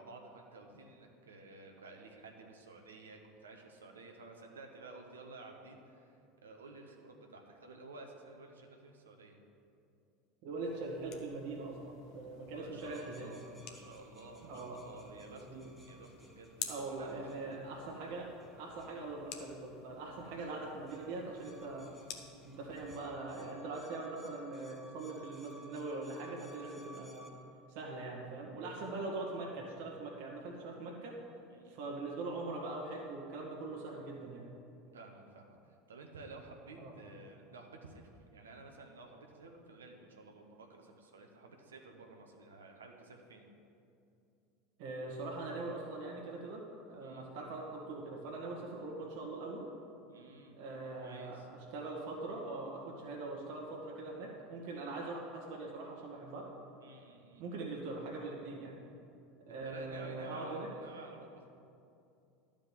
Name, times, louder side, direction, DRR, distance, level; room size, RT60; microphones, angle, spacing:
voice 1, 0.0-9.4 12.5-17.5 31.5-31.7 34.9-43.5 47.0-47.2 50.1-50.6 51.0-51.5 54.7-55.0 56.8-57.4 59.5-61.5, right 3 dB, 90° right, 2 dB, 1.1 m, -52 dB
voice 2, 10.4-13.3 14.5-14.8 15.5-15.6 16.7-18.3 18.5-21.9 22.4-27.3 27.7-31.1 31.7-34.4 36.8-36.9 44.8-49.6 50.6-51.4 51.7-56.5 57.4-58.7 59.5-60.7, right 3 dB, 65° right, -2 dB, 1.7 m, -42 dB
sound 1, 10.6-23.0, left 8 dB, 60° left, 1.0 m, -52 dB
sound 2, 12.8-17.6 18.4-19.0 19.3-19.5 20.5-20.6 20.9-27.3, right 1 dB, 10° left, 1.8 m, -59 dB
11.5 x 5.1 x 7.5 m, 2.6 s
hypercardioid pair, 80°, 0 cm